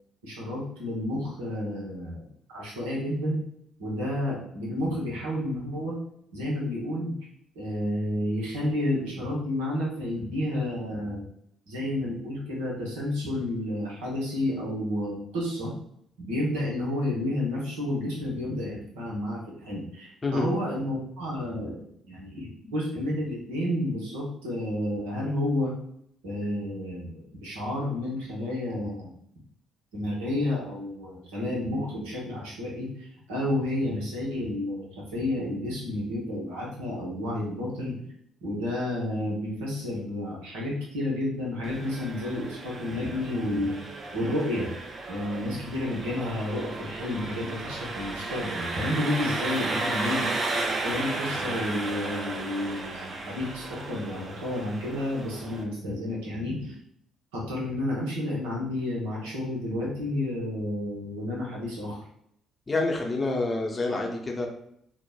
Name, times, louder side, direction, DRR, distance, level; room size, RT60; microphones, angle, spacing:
voice 1, 0.2-3.4 3.8-6.0 6.3-7.1 7.5-11.3 11.7-15.8 16.2-25.7 26.2-29.1 29.9-38.0 38.4-43.7 44.1-44.7 45.1-56.7 57.3-62.0, left 1 dB, 70° right, -5 dB, 0.9 m, -31 dB
Engine, 41.6-55.6, right 2 dB, 40° right, 0.4 m, -34 dB
voice 2, 62.7-64.5, left 2 dB, 25° left, 1 dB, 0.6 m, -27 dB
3.0 x 2.1 x 2.3 m, 0.71 s
figure-of-eight pair, 45°, 0 cm